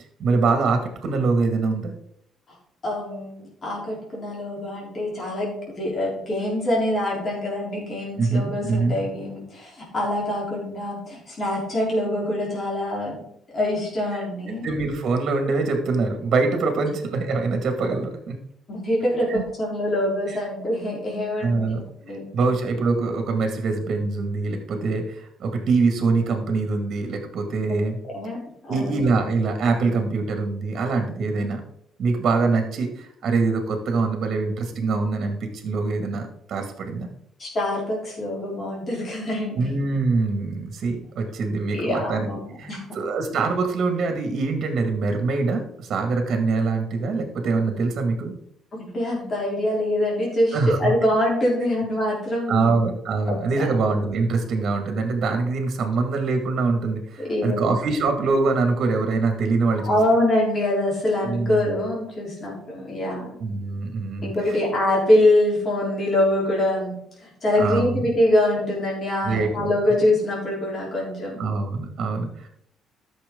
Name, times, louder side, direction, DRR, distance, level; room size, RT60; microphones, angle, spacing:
voice 1, 0.2-1.9 8.2-9.0 14.6-18.3 19.3-19.4 21.4-21.8 22.3-28.0 28.7-31.6 32.0-37.1 39.6-42.3 42.6-48.3 50.5-50.9 52.5-60.0 61.2-61.6 63.4-64.6 67.6-68.1 69.2-69.7 71.4-72.5, right 3 dB, 45° right, 5 dB, 2.0 m, -24 dB
voice 2, 2.8-13.2 13.5-14.6 18.7-21.6 22.0-22.2 28.1-28.9 37.4-39.7 41.7-43.0 48.7-52.7 53.3-53.7 57.2-57.7 59.8-63.4 64.2-71.5, left 1 dB, 30° left, -4 dB, 3.7 m, -24 dB
13.5 x 6.4 x 3.8 m, 0.71 s
cardioid pair, 155°, 0 cm